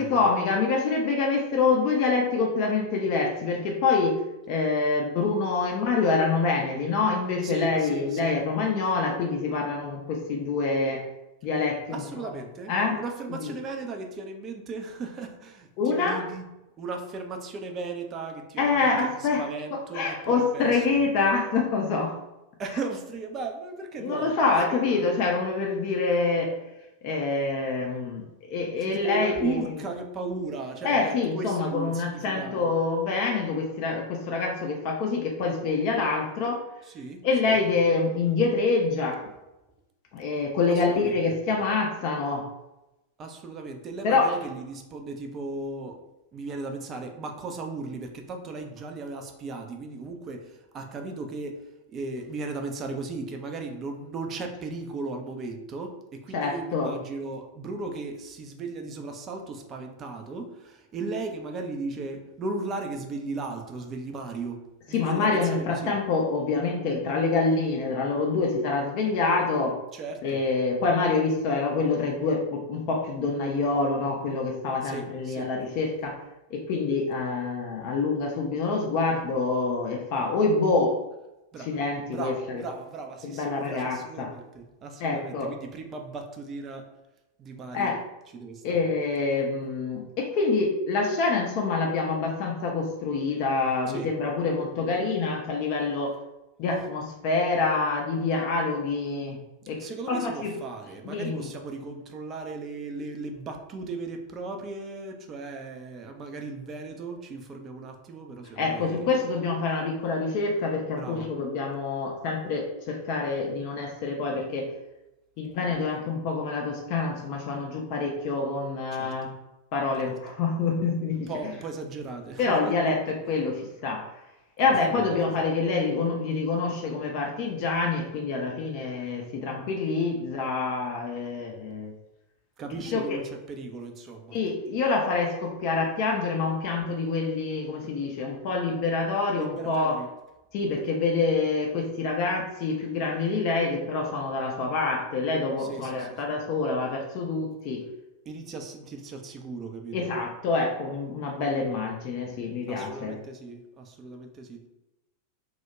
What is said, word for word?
comica, mi piacerebbe che avessero due dialetti completamente diversi, perché poi eh, Bruno e Mario erano veneti, no? Invece sì, lei, sì, sì. lei è romagnola, quindi si parlano con questi due dialetti. Assolutamente. Eh? Un'affermazione mm. veneta che ti viene in mente? Una? Un'affermazione veneta che ti viene eh, in mente? Spavento? O stregheta? Non lo so. O stregheta? Beh, perché non no? lo so, hai capito? Cioè, come per dire... Eh, E, e lei urca, che paura, cioè, eh sì, insomma, con un accento veneto, questi, questo ragazzo che fa così, che poi sveglia l'altro, sì, e sì. lei che indietreggia eh, con le galline che si ammazzano. Assolutamente. E lei Però... che gli risponde tipo, mi viene da pensare, ma cosa urli? Perché tanto lei già li aveva spiati, quindi comunque ha capito che Eh, mi viene da pensare così, che magari non, non c'è pericolo al momento, e quindi certo. io immagino Bruno che si sveglia di soprassalto spaventato, e lei che magari gli dice non urlare che svegli l'altro, svegli Mario. Sì, ma Mario nel frattempo così. Ovviamente tra le galline, tra loro due si sarà svegliato, certo. e poi Mario, visto era quello tra i due un po' più donnaiolo, no? Quello che stava sempre sì, lì sì. alla ricerca, e quindi eh, allunga subito lo sguardo e fa oi boh. Bravo, Accidenti, bravo, questa bravo, bravo, che sì, bella sì, ragazza. Assolutamente, assolutamente. Ecco. Quindi prima battutina di Mario eh, ci deve stare. E, e quindi la scena insomma l'abbiamo abbastanza costruita, sì. mi sembra pure molto carina anche a livello di atmosfera, di dialoghi. E secondo me si può ci... fare, magari sì. possiamo ricontrollare le, le, le battute vere e proprie, cioè magari il Veneto, ci informiamo un attimo. Però ecco, su questo dobbiamo fare una piccola ricerca, perché Bravo. appunto dobbiamo sempre cercare di non essere poi, perché il Veneto è anche un po' come la Toscana, insomma ci vanno giù parecchio con certo. uh, parole un po', un po', un po' esagerate. Però il dialetto è quello, ci sta. E vabbè, poi dobbiamo fare che lei li riconosce come partigiani, e quindi alla fine si tranquillizza. E... capisce che non c'è pericolo, insomma. Sì, io la farei scoppiare a piangere, ma un pianto di quelli, come si dice, un po' liberatorio, un po'... Sì, perché vede questi ragazzi più grandi di lei che però sono dalla sua parte. Lei dopo sì, sì, è stata sì. sola, aveva perso tutti. Inizia a sentirsi al sicuro, capito? Esatto, ecco, una bella immagine, sì, mi piace. Assolutamente sì, assolutamente sì.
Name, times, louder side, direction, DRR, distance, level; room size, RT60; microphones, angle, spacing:
voice 1, 0.0-4.2 4.5-11.0 11.4-12.3 12.7-13.0 13.3-13.5 15.8-16.2 18.6-19.4 19.7-22.1 24.0-26.6 27.0-29.6 30.8-36.6 37.2-39.2 40.1-42.5 44.0-44.3 56.3-56.9 64.9-69.8 70.2-76.2 76.5-81.0 81.7-82.6 83.2-84.3 85.0-85.5 87.7-88.0 88.6-96.2 96.6-99.4 99.7-99.8 100.1-100.5 101.0-101.5 108.5-114.7 115.4-119.3 119.7-121.5 122.4-124.1 124.6-131.9 132.9-133.2 134.3-140.0 140.5-147.8 149.9-153.2, left 4 dB, 45° left, 0 dB, 0.4 m, -26 dB
voice 2, 7.4-8.3 11.9-16.4 16.8-21.0 22.6-24.3 24.7-25.0 28.8-32.7 36.9-37.6 40.7-41.4 43.2-46.0 46.3-66.0 69.9-70.4 74.8-75.5 81.5-81.7 82.1-86.9 87.4-88.0 88.3-88.8 93.9-94.1 99.8-109.1 110.9-111.3 118.9-119.3 120.0-120.2 121.1-122.7 124.9-125.1 132.6-134.4 139.4-140.1 145.6-146.2 148.3-150.1 152.7-154.7, right 3 dB, 30° right, 4 dB, 0.4 m, -36 dB
2.2 x 2.0 x 2.9 m, 0.95 s
figure-of-eight pair, 90°, 0 cm